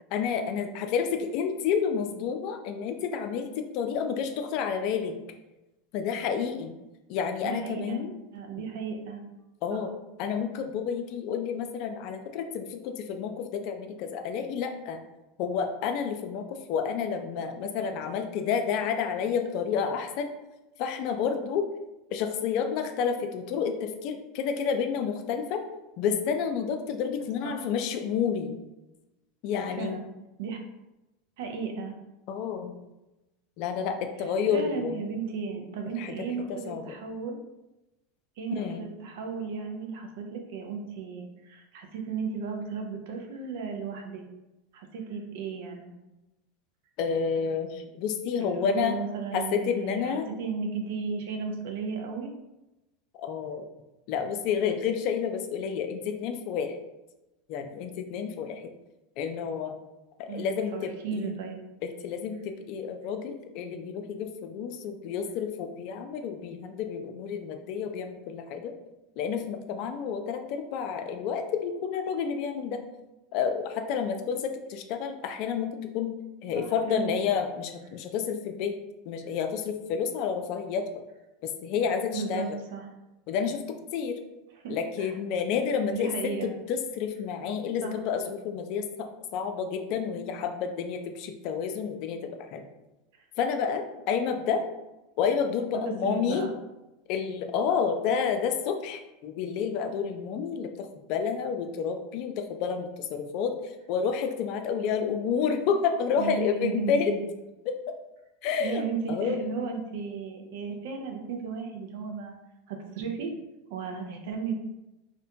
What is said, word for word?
انا انا هتلاقي نفسك انت اللي مصدومه ان انت اتعاملتي بطريقه ما كانتش تخطر على بالك. فده حقيقي. يعني دي انا حقيقة. كمان. آه، دي حقيقة. صح. اه انا ممكن بابا يجي يقول لي مثلا على فكره انت المفروض كنت في الموقف ده تعملي كذا، الاقي لا، هو انا اللي في الموقف، وانا لما مثلا عملت ده ده عاد عليا بطريقه احسن. فاحنا برضو شخصياتنا اختلفت وطرق التفكير كده كده بينا مختلفه. بس انا نضجت لدرجه ان انا اعرف امشي اموري يعني. فعلا دي حقيقة. اه لا لا لا التغير فعلا يا بنتي، طب من انت حاجه ايه لحاجه نقطة صعبه. التحول؟ ايه نقطة هم. التحول يعني اللي حصلت لك وانت حسيتي ان انت بقى بتربي طفل لوحدك؟ حسيتي بايه يعني؟ أه بصي هو اللي هو انا مثلا حسيت ان انا حسيتي انك انت شايلة مسؤولية قوي؟ اه لا بصي غير غير شايله مسؤوليه، انت اتنين في واحد. يعني انت اتنين في واحد. انه مم. لازم طب احكي لي تبقي، طيب. انت لازم تبقي الراجل اللي بيروح يجيب فلوس وبيصرف وبيعمل وبيهندل الامور الماديه وبيعمل كل حاجه. لان في مجتمعنا هو تلات ارباع الوقت بيكون الراجل اللي بيعمل ده. آه، حتى لما تكون ست بتشتغل احيانا ممكن تكون هي صح فرضا ان فعلا. هي مش هت- مش هتصرف في البيت، مش هي هتصرف فلوسها على رفاهياتها، بس هي عايزه بالظبط تشتغل. صح. وده انا شفته كتير. لكن نادر لما دي تلاقي الست حقيقة. بتصرف معاه الا اذا كانت صح. بقى ظروفه الماديه ص- صعبه جدا وهي حابه الدنيا تمشي بتوازن والدنيا تبقى حلوه. فانا بقى قايمه بده، وقايمه بدور بقى بصرف بقى. مامي. ال اه ده ده الصبح، وبالليل بقى دور المامي اللي بتاخد بالها وتربي وتاخد بالها من التصرفات، واروح اجتماعات اولياء الامور واروح يا الايفنتات. بنتي، يا بنتي اه. اللي هو انت فعلا اديتي واحد اللي هو بقى هتصرفي وهتهتمي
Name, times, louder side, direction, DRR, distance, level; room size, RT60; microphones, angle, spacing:
voice 1, 0.1-5.1 5.9-6.7 7.1-8.1 9.6-9.9 10.2-15.0 15.4-20.3 20.8-21.6 22.1-25.6 26.0-28.6 29.4-30.0 32.3-32.8 33.6-35.0 36.0-36.1 36.7-36.9 38.6-38.8 47.0-49.0 49.3-50.3 53.1-53.6 54.1-56.8 57.5-58.6 59.2-59.7 60.2-61.4 61.8-68.7 69.2-72.8 73.3-76.1 76.4-78.8 79.1-80.8 81.4-82.4 83.3-83.6 83.9-84.2 84.7-86.3 86.7-89.1 89.3-92.6 93.4-94.6 95.2-96.5 97.1-103.5 103.9-107.2 107.7-107.8 108.4-108.8 109.1-109.4, left 6 dB, 60° left, 6 dB, 0.3 m, -30 dB
voice 2, 7.4-8.0 8.3-9.2 9.7-9.8 27.4-27.7 29.8-30.1 30.4-30.6 31.4-32.0 34.2-37.4 38.4-44.2 44.7-45.9 48.4-52.3 60.3-61.6 76.5-77.1 82.1-82.9 84.5-85.2 85.9-86.5 87.8-88.0 93.1-93.2 95.8-96.5 106.2-107.2 108.6-112.3 112.7-113.3 113.7-114.5, right 5 dB, 70° right, 3 dB, 0.5 m, -35 dB
2.5 x 2.1 x 2.7 m, 0.99 s
hypercardioid pair, 95°, 0 cm